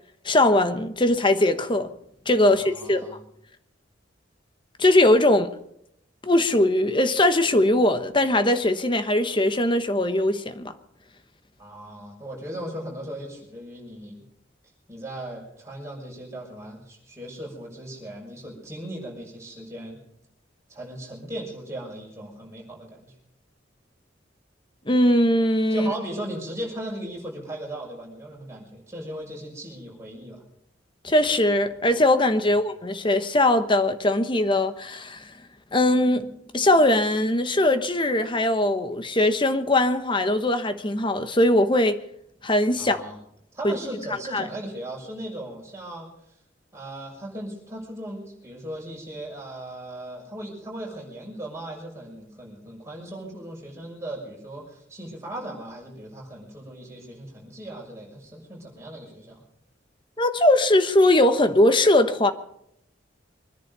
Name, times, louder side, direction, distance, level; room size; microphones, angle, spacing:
voice 1, 0.2-1.9 2.3-3.1 4.8-5.5 6.2-10.7 24.9-25.9 31.0-35.2 35.7-36.3 36.5-42.0 42.4-43.1 43.6-43.7 44.3-44.4 60.2-62.3, left 1 dB, 25° left, 1.1 m, -20 dB
voice 2, 2.5-3.2 11.6-14.2 14.9-20.0 20.7-23.1 25.7-30.4 32.4-32.6 42.8-43.2 43.5-46.1 46.7-59.4, right 1 dB, 15° right, 6.5 m, -37 dB
24.5 x 10.5 x 5.4 m
head